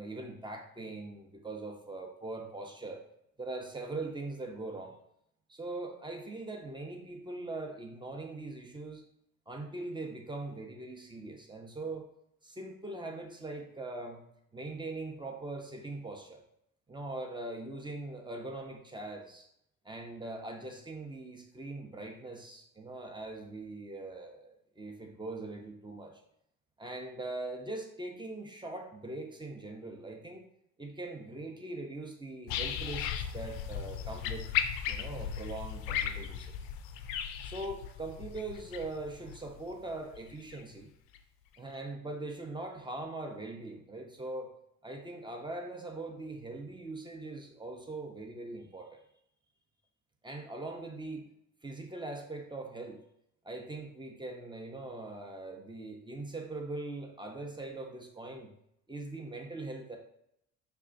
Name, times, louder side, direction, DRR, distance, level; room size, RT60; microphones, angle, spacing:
voice 1, 0.0-3.1 3.4-5.0 5.5-9.0 9.5-12.1 12.4-14.2 14.5-16.4 16.9-19.5 19.8-26.2 26.8-30.5 30.8-34.5 34.9-36.5 37.4-40.9 41.6-44.5 44.8-49.0 50.2-51.3 51.6-53.0 53.4-58.5 58.9-60.0, right 2 dB, 10° right, 2 dB, 0.7 m, -41 dB
sound 1, 32.5-40.6 41.1-41.2, left 9 dB, 60° left, 0.5 m, -36 dB
3.3 x 2.3 x 3.8 m, 0.76 s
hypercardioid pair, 65°, 39 cm